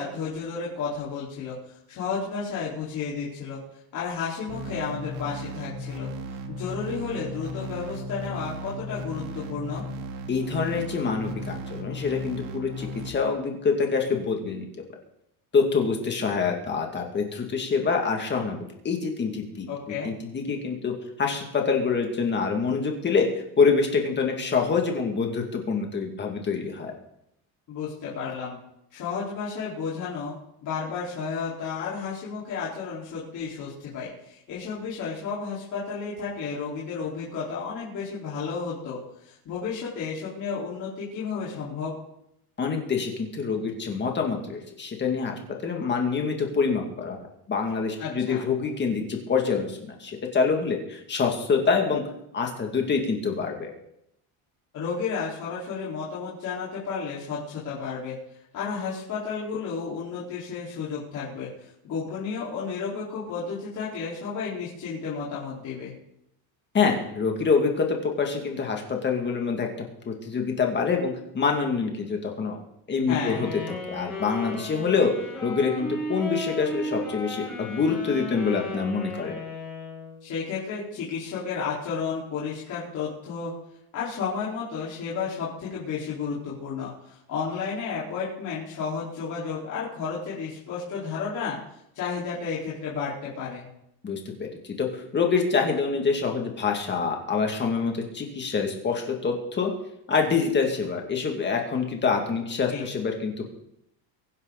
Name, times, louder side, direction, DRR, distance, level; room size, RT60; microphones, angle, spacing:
voice 1, 0.0-3.6 3.9-6.1 6.5-9.8 19.7-20.1 27.7-28.6 28.9-30.3 30.6-42.0 48.0-48.5 54.7-58.1 58.5-65.9 73.1-73.5 80.2-83.5 83.9-91.6 91.9-93.7 102.7-102.9, left 5 dB, 40° left, -7 dB, 4.4 m, -32 dB
sound 1, 4.5-13.1, equal, 60° right, 2.1 m, -36 dB
voice 2, 10.3-14.7 15.5-18.6 18.8-19.7 20.0-20.9 21.2-23.3 23.6-26.9 42.6-47.2 47.5-52.0 52.3-53.7 66.7-69.7 70.1-72.6 72.9-73.5 73.9-75.1 75.4-79.4 94.0-99.7 100.1-103.4, left 5 dB, 20° left, 2 dB, 2.3 m, -26 dB
Wind instrument woodwind instrument, 73.2-80.2, left 1 dB, ahead, 7.3 m, -35 dB
23.0 x 11.0 x 4.1 m, 0.78 s
cardioid pair, 170°, 48 cm